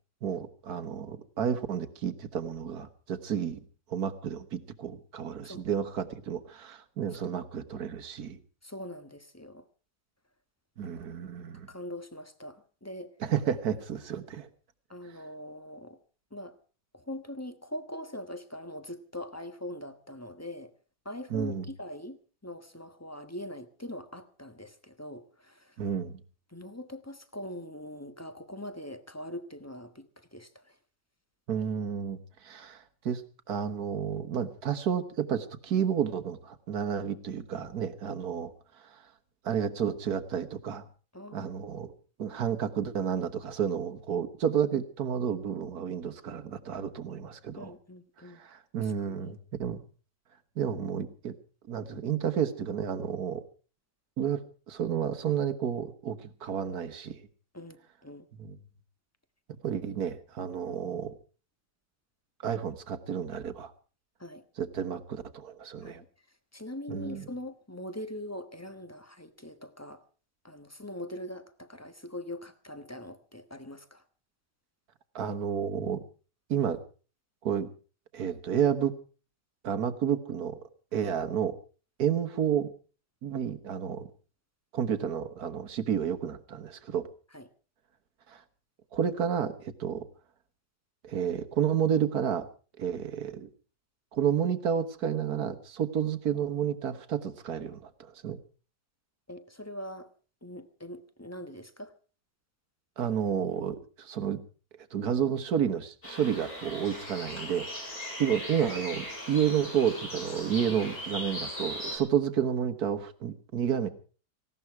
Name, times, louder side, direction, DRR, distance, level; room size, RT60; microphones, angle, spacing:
voice 1, 0.2-3.6 3.9-8.4 10.8-11.7 13.2-14.5 21.3-21.6 25.8-26.2 31.5-33.2 33.5-38.5 38.8-39.0 39.4-40.8 41.3-41.9 42.2-47.7 48.2-49.8 50.6-51.3 51.7-53.4 54.2-54.4 54.7-57.2 58.4-58.6 59.6-61.1 62.4-63.7 64.6-66.0 66.9-67.3 75.2-76.0 76.5-76.8 77.4-77.7 78.1-78.9 79.6-80.6 80.9-81.5 82.0-82.7 83.2-84.1 84.7-87.0 88.3-88.4 88.9-90.1 91.0-92.5 92.8-93.5 94.1-97.9 98.2-98.4 103.0-104.4 104.9-113.9, right 8 dB, 65° right, 10 dB, 1.8 m, -31 dB
voice 2, 8.6-9.7 10.8-11.0 11.5-13.2 14.9-16.0 16.3-16.6 16.9-20.7 21.0-25.8 26.5-30.8 41.1-41.5 47.5-48.4 48.7-49.4 57.5-58.3 64.2-64.5 65.8-66.1 66.5-70.0 70.4-74.0 80.9-81.1 87.3-87.5 99.3-100.1 100.4-101.9 111.3-111.4, left 1 dB, 10° left, 10 dB, 1.2 m, -42 dB
sound 1, 106.0-112.0, left 1 dB, 65° left, 8.6 m, -39 dB
18.5 x 16.5 x 4.7 m, 0.38 s
omnidirectional pair, 1.8 m